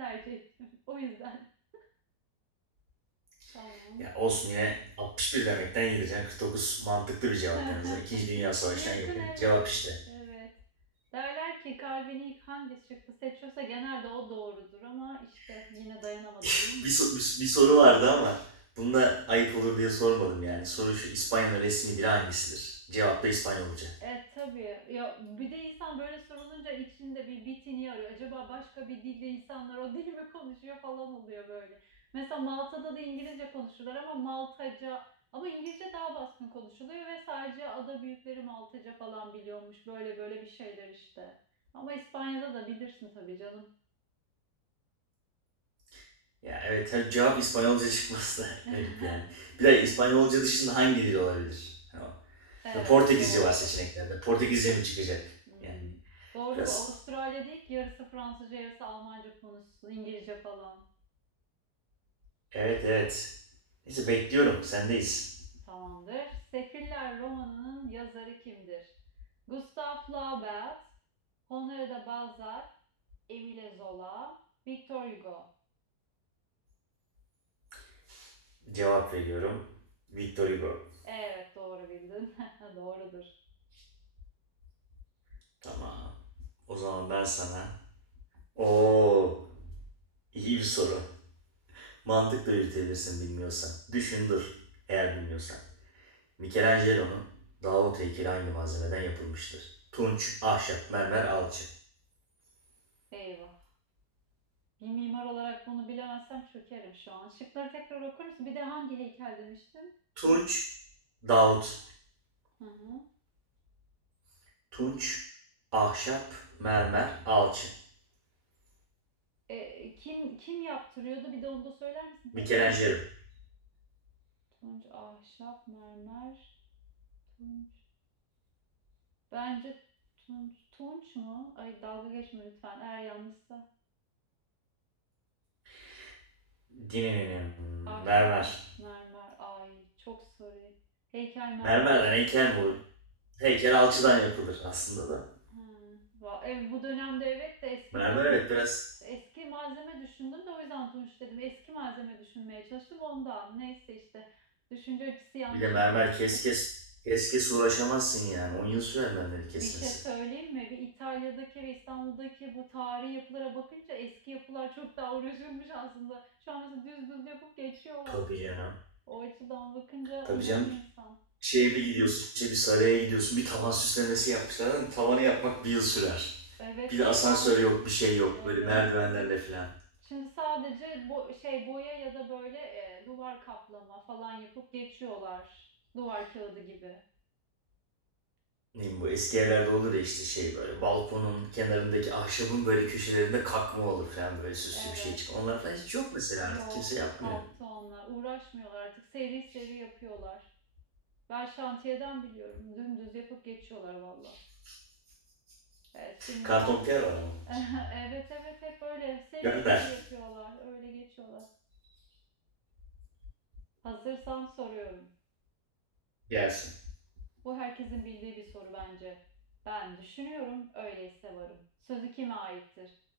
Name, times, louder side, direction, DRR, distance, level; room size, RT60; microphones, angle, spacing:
voice 1, 0.0-1.5 3.5-4.1 6.9-9.7 10.1-10.5 11.1-17.0 24.0-35.0 35.3-41.3 41.7-43.7 48.6-49.2 52.6-53.8 55.5-56.0 56.3-60.8 65.7-68.9 69.5-70.8 71.5-72.6 73.3-74.3 74.7-75.4 81.0-83.3 103.1-103.5 104.8-109.9 112.6-113.0 119.5-122.8 124.6-126.5 127.4-127.7 129.3-129.8 130.3-130.5 130.8-133.6 137.9-138.5 138.8-140.7 141.1-142.2 145.5-148.4 149.0-154.3 154.7-156.2 159.6-166.2 166.5-168.3 169.1-171.1 175.0-175.3 176.6-177.6 178.3-178.9 180.0-185.6 185.9-187.0 194.7-195.2 196.4-196.9 197.2-200.5 201.3-204.3 205.9-206.8 207.5-211.5 213.8-215.1 217.4-219.2 219.7-222.9, right 6 dB, 80° right, 1 dB, 1.2 m, -41 dB
voice 2, 4.0-9.9 15.5-15.6 16.4-18.5 18.8-23.9 45.9-46.0 46.4-49.2 49.6-52.1 52.7-55.3 55.6-55.7 56.6-56.8 62.5-63.3 63.9-65.2 78.1-78.3 78.6-79.7 80.1-80.8 85.6-86.1 86.7-87.7 88.6-89.5 90.3-91.1 91.7-94.6 94.9-95.6 96.4-97.3 97.6-99.7 99.9-101.6 110.2-110.6 111.2-111.8 114.7-115.2 115.7-117.7 122.3-123.0 135.7-136.1 136.7-138.6 141.6-142.8 143.4-145.3 147.9-148.8 155.5-156.7 157.0-159.9 168.1-168.8 170.3-170.7 171.4-176.3 176.9-179.7 188.7-197.4 204.7-204.8 206.2-207.4 209.4-209.9 216.3-216.7, right 3 dB, 45° right, -3 dB, 0.9 m, -28 dB
2.9 x 2.1 x 2.2 m, 0.43 s
omnidirectional pair, 1.8 m